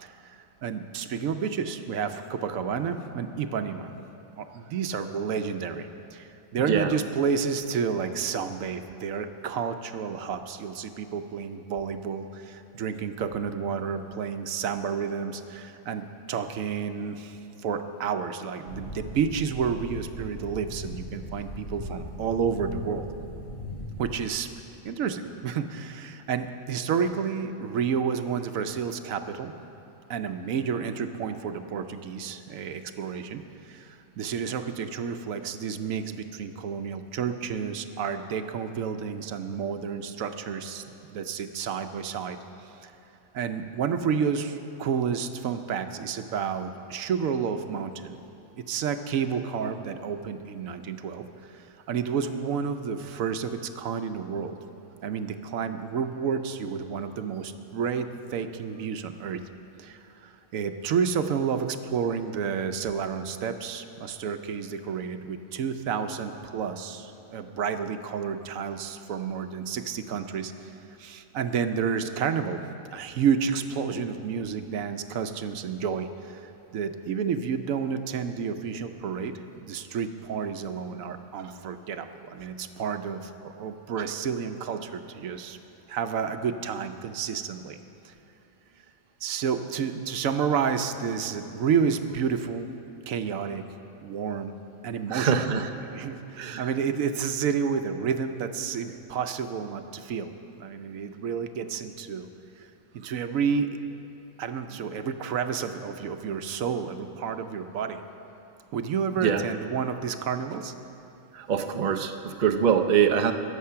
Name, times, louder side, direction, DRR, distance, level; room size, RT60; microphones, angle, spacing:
voice 1, 0.6-3.9 4.4-23.1 24.0-24.5 24.8-29.5 30.1-40.8 41.1-42.4 42.6-42.9 43.3-48.1 48.7-51.2 51.5-54.5 55.0-59.4 59.8-70.7 71.0-72.6 72.9-79.3 79.6-85.6 85.9-87.8 88.0-88.1 89.2-92.7 93.1-93.7 94.0-94.5 94.8-95.5 95.9-100.3 100.6-102.3 102.9-103.8 104.4-108.0 108.7-110.7, right 6 dB, 85° right, 8 dB, 1.1 m, -30 dB
sound 1, 18.7-24.3, left 1 dB, 30° left, 1.2 m, -39 dB
voice 2, 95.1-95.7 96.4-96.6 109.2-109.4 111.3-113.3, right 8 dB, 45° right, 6 dB, 0.6 m, -23 dB
21.5 x 7.3 x 5.7 m, 2.8 s
omnidirectional pair, 1.4 m